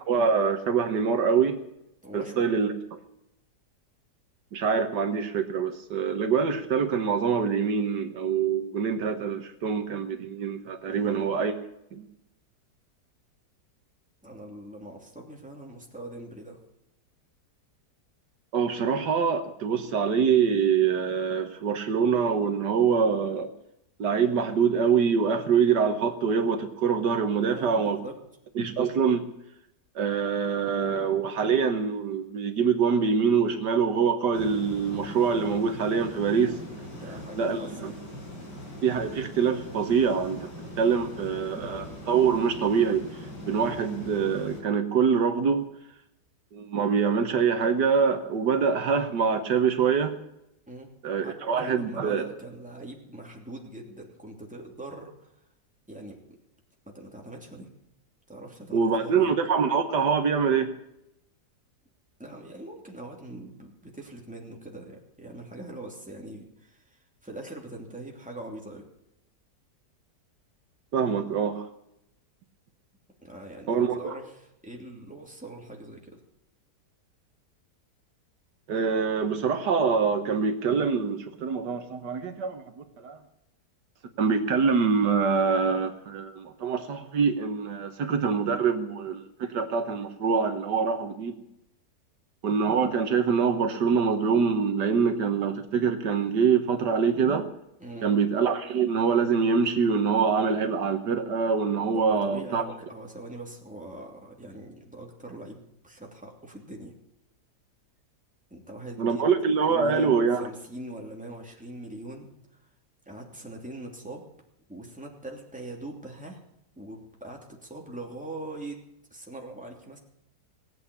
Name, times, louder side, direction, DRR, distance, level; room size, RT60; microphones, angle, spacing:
voice 1, 0.1-1.6 2.1-2.7 4.5-11.5 11.9-12.0 18.5-23.5 24.0-28.0 28.6-29.2 29.9-36.6 37.4-37.9 38.8-40.5 40.8-43.0 43.4-45.6 46.5-50.2 51.0-52.2 58.7-60.7 70.9-71.7 73.7-74.1 78.7-83.2 84.2-91.4 92.4-97.5 98.0-102.6 109.0-110.5, right 6 dB, 75° right, 7 dB, 1.8 m, -25 dB
voice 2, 2.0-2.6 10.9-11.3 14.2-16.6 27.4-28.2 36.9-38.0 50.7-50.9 51.2-55.3 55.9-56.2 56.9-57.7 58.3-59.3 62.2-68.9 73.2-76.2 97.8-98.1 101.9-105.6 105.8-106.9 108.5-109.2 109.7-112.3 112.6-112.7 113.1-114.2 114.7-116.4 116.8-118.8 119.1-120.0, right 2 dB, 5° right, -1 dB, 2.9 m, -42 dB
sound 1, 34.3-44.6, left 1 dB, 80° left, 5.0 m, -41 dB
18.5 x 8.3 x 8.4 m, 0.83 s
omnidirectional pair, 1.8 m